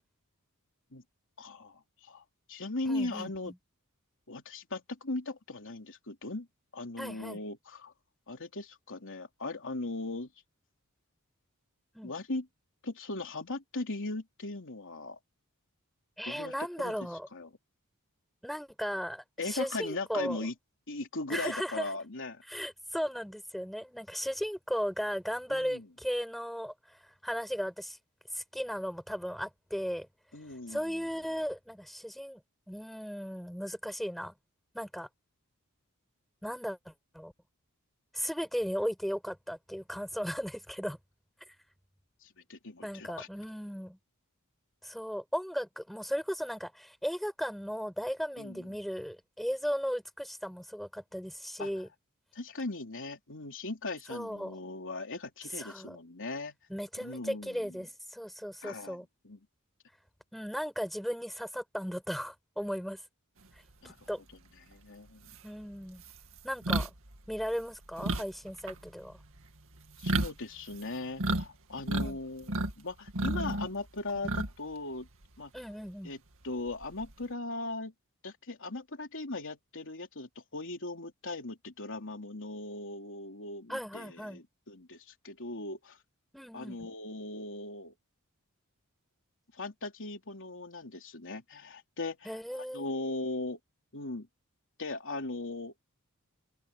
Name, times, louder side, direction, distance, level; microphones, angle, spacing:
voice 1, 1.4-2.2 2.5-3.5 4.3-6.5 6.7-7.9 8.3-10.3 12.0-12.5 12.8-15.2 16.2-17.0 17.3-17.5 19.4-20.5 20.9-22.4 25.5-25.9 30.3-31.0 42.2-43.3 48.4-48.6 51.6-51.7 52.3-56.6 57.0-57.8 58.6-59.0 59.2-59.4 63.8-64.0 64.7-65.3 70.0-75.1 75.4-75.5 76.0-76.2 76.4-77.9 78.2-86.0 86.5-87.9 89.5-93.6 93.9-94.3 94.8-95.7, left 2 dB, 60° left, 3.5 m, -39 dB
voice 2, 2.9-3.5 7.0-7.4 11.9-12.1 16.2-17.3 18.4-20.4 21.3-22.0 22.5-28.0 28.3-30.1 30.7-32.4 32.7-34.3 34.7-35.1 36.4-37.3 38.1-41.0 42.8-44.0 44.8-51.9 54.1-54.6 55.5-56.0 56.7-59.1 60.3-63.0 63.5-64.2 65.4-66.0 66.4-66.9 67.3-69.2 72.0-72.2 75.5-76.1 83.7-84.4 86.3-86.9 92.2-92.9, equal, ahead, 7.3 m, -36 dB
sound 1, 64.7-64.8 65.3-71.5 71.7-72.7 73.1-74.7 75.1-75.2 76.7-77.2, right 2 dB, 65° right, 2.2 m, -32 dB
head